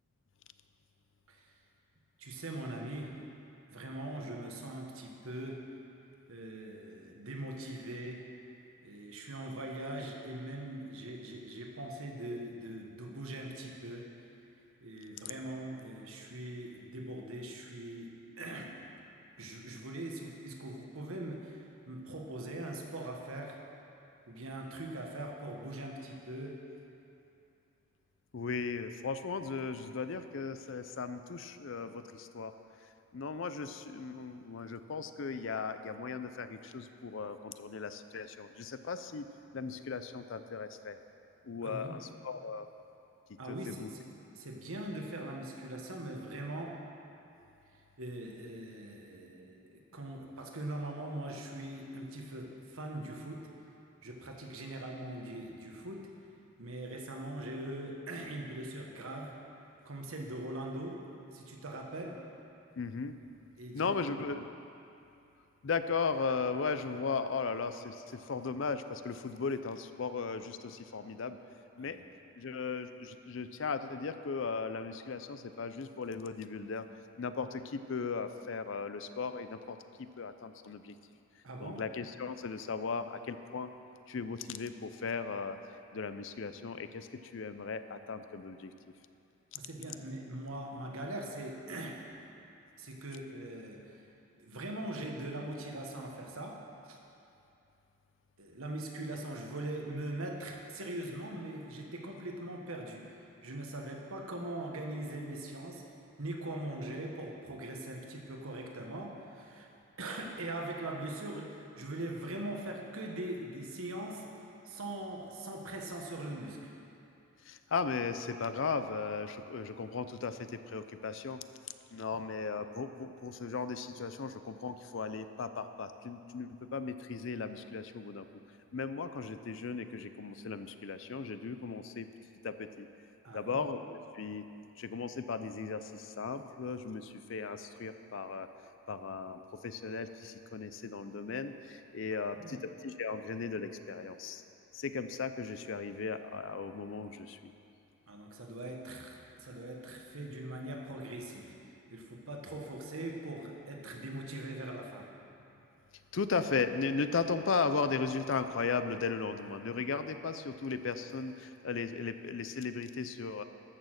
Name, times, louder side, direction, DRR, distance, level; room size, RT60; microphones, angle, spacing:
voice 1, 2.2-3.2 3.7-5.6 6.3-8.3 8.8-14.1 14.8-18.7 19.4-23.6 24.3-26.6 41.6-42.0 43.4-44.1 44.3-46.8 48.0-53.4 54.0-56.1 56.6-59.3 59.8-61.0 61.3-62.2 63.6-64.2 71.8-72.0 81.4-81.8 89.5-92.0 92.8-94.0 94.4-97.0 98.4-103.1 103.4-105.8 106.2-109.7 110.0-114.2 114.6-116.7 133.2-133.6 142.4-142.6 148.1-151.5 151.9-155.1, right 1 dB, 85° right, 1 dB, 1.4 m, -41 dB
voice 2, 28.3-32.5 33.1-39.2 39.5-41.0 41.4-42.7 43.5-43.9 62.8-63.1 63.7-64.5 65.6-71.4 71.8-72.0 72.4-76.9 77.2-81.0 81.6-83.7 84.1-85.6 85.9-88.7 117.5-121.4 121.9-128.3 128.7-132.1 132.4-132.9 133.3-134.5 134.8-138.5 138.9-144.4 144.7-147.5 156.1-163.4, left 5 dB, 65° left, 10 dB, 0.5 m, -36 dB
13.5 x 6.4 x 6.4 m, 2.8 s
head